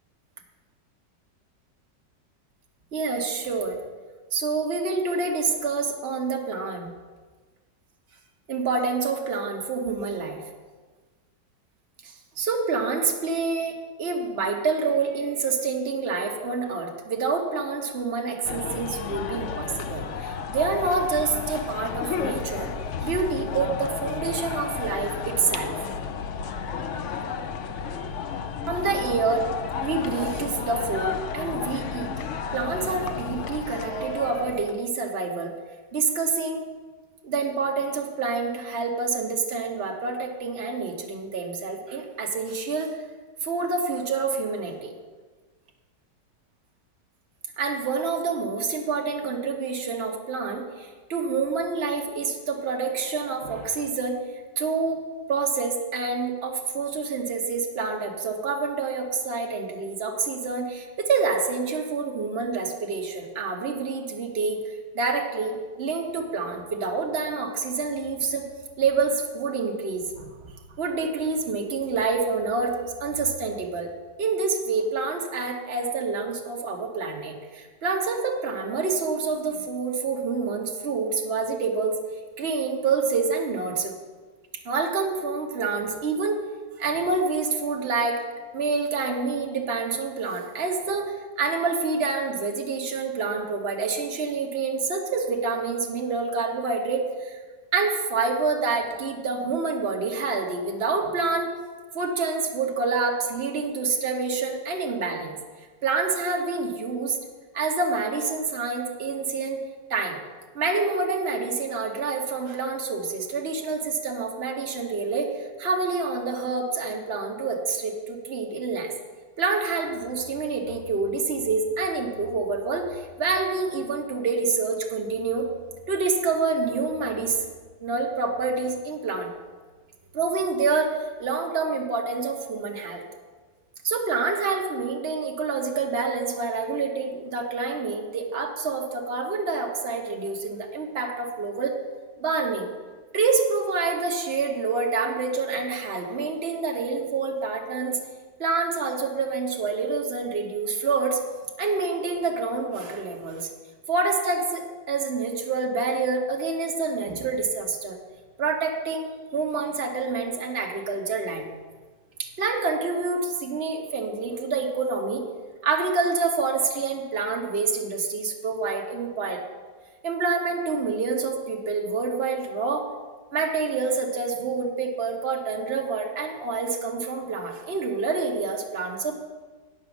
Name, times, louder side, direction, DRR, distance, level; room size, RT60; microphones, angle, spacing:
voice 1, 2.9-3.8 4.3-6.9 8.5-10.4 12.0-22.7 23.0-25.8 28.7-29.5 29.8-32.1 32.5-35.5 35.9-36.6 37.2-43.0 43.4-44.9 47.6-54.2 54.6-55.0 55.3-68.4 68.8-73.9 74.2-82.0 82.4-83.9 84.6-86.4 86.8-88.2 88.5-97.4 97.7-101.5 101.9-105.4 105.8-107.2 107.5-109.6 109.9-110.2 110.5-118.9 119.4-125.5 125.9-127.5 127.8-129.3 130.1-133.0 133.8-141.8 142.2-142.7 143.1-148.0 148.4-151.2 151.6-153.5 153.9-158.0 158.4-161.5 162.2-165.3 165.6-169.4 170.0-172.9 173.3-179.1, right 4 dB, 40° right, 1 dB, 1.3 m, -27 dB
sound 1, 18.4-34.7, left 6 dB, 70° left, 0.7 m, -32 dB
9.3 x 6.1 x 7.0 m, 1.4 s
omnidirectional pair, 1.9 m